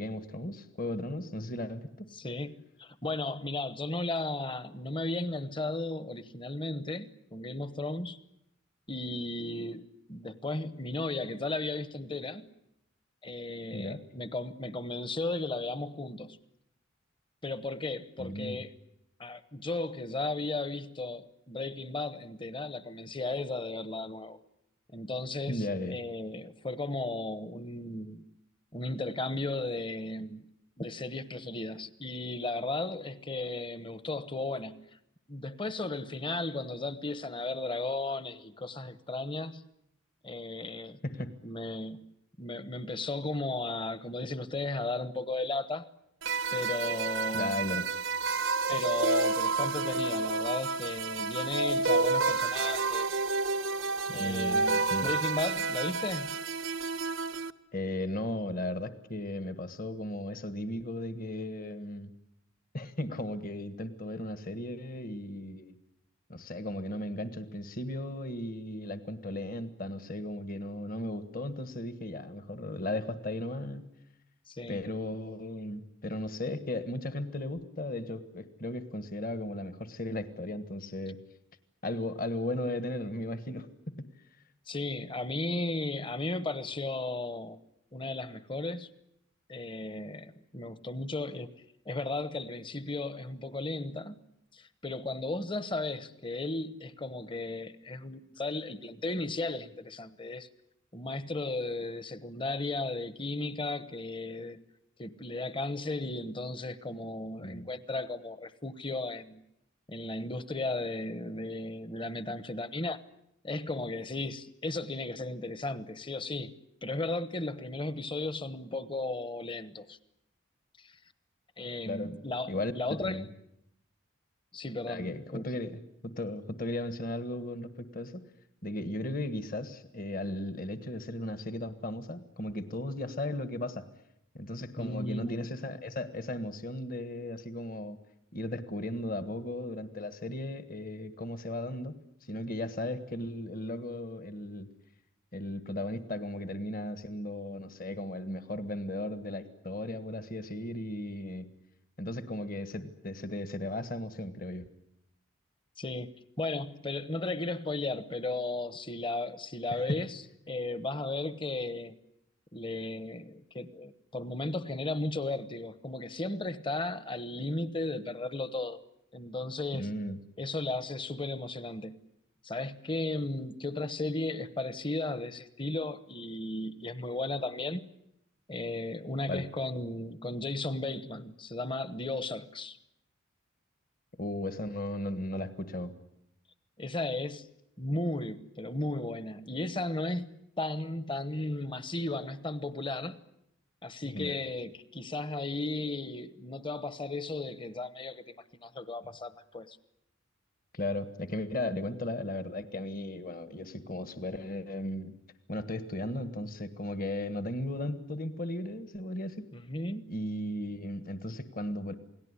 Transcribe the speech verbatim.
Game of Thrones, Juego de Tronos, no sé si la has visto. Sí. Bueno, mira, yo no la, no me había enganchado originalmente con Game of Thrones y después mi novia, que ya la había visto entera, ¿Ya? eh, me, con- me convenció de que la veamos juntos. ¿Pero por qué? Mm, Porque ah, yo que ya había visto Breaking Bad entera, la convencí a ella de verla de nuevo. ya, Entonces ya. eh, fue como un, un intercambio de, de series preferidas. Y la verdad es que me gustó, estuvo buena. Después sobre el final, cuando ya empiezan a ver dragones y cosas extrañas, eh, me, me, me empezó como a, como dicen ustedes, a dar un poco de lata, pero, Ya, claro. pero, pero fue entretenida, la verdad es que bien hecha, buenos personajes. Mm, Eh, sí. Breaking Bad, ¿la viste? Eh, no, la verdad es que me pasó como eso típico de que mm, como que intento ver una serie y no sé, como que no me engancho al principio y la encuentro lenta, no sé, como que no, no me gustó, entonces dije ya, mejor la dejo hasta ahí nomás. Sí. Pero, pero no sé, es que a mucha gente le gusta, de hecho es- creo que es considerada como la mejor serie de la historia, entonces algo, algo bueno debe tener, me imagino. Sí, a mí, a mí me pareció una de las mejores. Eh, me gustó mucho. Eh, es verdad que al principio es un poco lenta, pero cuando vos ya sabés que él es como que es un- ya el, el planteo inicial es interesante. Es un maestro de, de secundaria de química que, que le da cáncer y entonces como Mm, encuentra como refugio en, en la industria de, de de la metanfetamina. Es como que decís, eso tiene que ser interesante, sí o sí. Pero es verdad que los primeros episodios son un poco lentos. Eh, claro, la, igual. la otra, sí, Ah, que perdón. justo Cont- quería, justo, justo quería mencionar algo con respecto a eso, de que yo creo que quizás eh, al, el hecho de ser una serie tan famosa, como que todos ya saben lo que pasa, entonces como que no tienes Mm, esa, esa, esa emoción de así como ir descubriendo de a poco durante la serie eh, cómo se va dando, sino que ya sabes que el, el loco, el, el protagonista como que termina siendo, no sé, como el mejor vendedor de la historia, por así decir, y entonces como que se, te- se te, se te va esa emoción, creo yo. sí, bueno, pero no te la quiero spoilear, pero si la, si la ves, eh, vas a ver que, le, que por momentos genera mucho vértigo. Es como que siempre está al límite de perderlo todo. Entonces, Mm, eso la hace súper emocionante. ¿Sabes qué, mm, qué otra serie es parecida de ese estilo y, y es muy buena también? Eh, una que es ¿cuál? con, con Jason Bateman, se llama The Ozarks. Uh, esa no, no, no la he escuchado. Esa es muy, pero muy buena. Y esa no es tan, tan masiva, no es tan popular. Así Ya. que quizás ahí no te va a pasar eso de que ya medio que te imaginas lo que va a pasar después. Claro, es que mira, te cuento la, la verdad que a mí, bueno, yo soy como súper, em, bueno, estoy estudiando, entonces como que no tengo tanto tiempo libre, se podría decir. Ujú. Y entonces cuando, por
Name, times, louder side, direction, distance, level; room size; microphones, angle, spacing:
voice 1, 0.0-2.1 13.7-14.0 18.2-18.6 25.5-26.0 41.0-41.3 47.3-47.9 54.1-54.6 54.9-55.1 57.7-62.1 62.7-65.7 66.3-73.9 74.7-81.2 81.8-84.1 107.4-107.7 121.9-122.1 122.5-122.7 123.0-123.3 124.9-128.2 128.6-133.8 134.3-138.0 138.3-141.9 142.2-144.7 145.3-151.5 152.0-154.7 159.7-160.0 169.7-170.2 179.3-179.5 184.2-185.9 194.0-194.3 200.7-205.1 205.5-209.4 210.1-212.0, left 1 dB, 45° left, 1.5 m, -36 dB
voice 2, 2.1-8.2 8.9-12.4 13.2-16.4 17.4-18.7 19.2-24.4 24.9-28.2 28.7-30.5 30.8-34.9 35.3-39.6 40.2-41.0 41.4-42.1 42.4-45.9 46.5-47.6 48.7-53.2 54.1-56.4 74.5-74.8 84.7-87.6 87.9-88.9 89.5-94.2 94.5-100.5 100.9-104.6 105.0-109.4 109.9-113.0 113.4-116.5 116.8-120.0 120.8-120.9 121.6-123.2 124.5-125.5 134.8-135.5 155.8-156.1 156.4-160.2 160.5-161.9 162.5-168.8 169.1-169.9 170.4-172.0 172.4-177.8 178.5-182.8 186.8-187.5 187.8-193.2 193.8-199.8 209.5-210.1, left 2 dB, 25° left, 1.1 m, -35 dB
sound 1, 46.2-57.5, right 3 dB, 65° right, 0.9 m, -30 dB
28.5 x 19.0 x 9.9 m
head